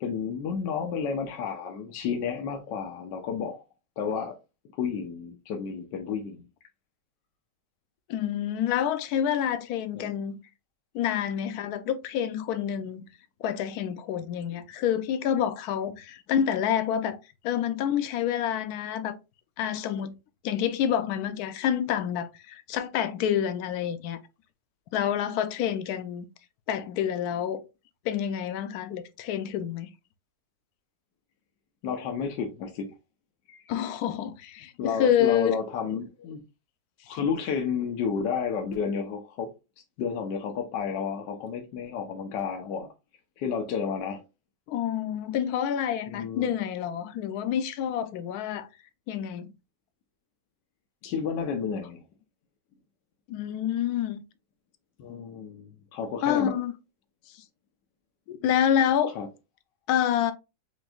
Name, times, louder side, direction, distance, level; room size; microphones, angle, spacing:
voice 1, 0.0-3.6 4.0-4.3 4.8-6.5 10.0-10.1 31.8-32.9 33.5-33.6 34.8-36.4 37.1-39.5 40.0-42.9 43.4-44.2 46.1-46.5 51.0-52.0 55.0-56.5 59.1-59.3, left 6 dB, 85° left, 1.3 m, -31 dB
voice 2, 8.1-10.4 10.9-13.0 13.4-19.2 19.6-20.1 20.4-24.2 24.9-26.3 26.7-27.6 28.0-29.9 33.7-35.6 44.7-48.7 49.1-49.5 53.3-54.2 56.2-56.7 57.3-57.4 58.3-59.1 59.9-60.3, left 9 dB, 70° left, 1.0 m, -28 dB
6.0 x 2.5 x 2.4 m
omnidirectional pair, 1.8 m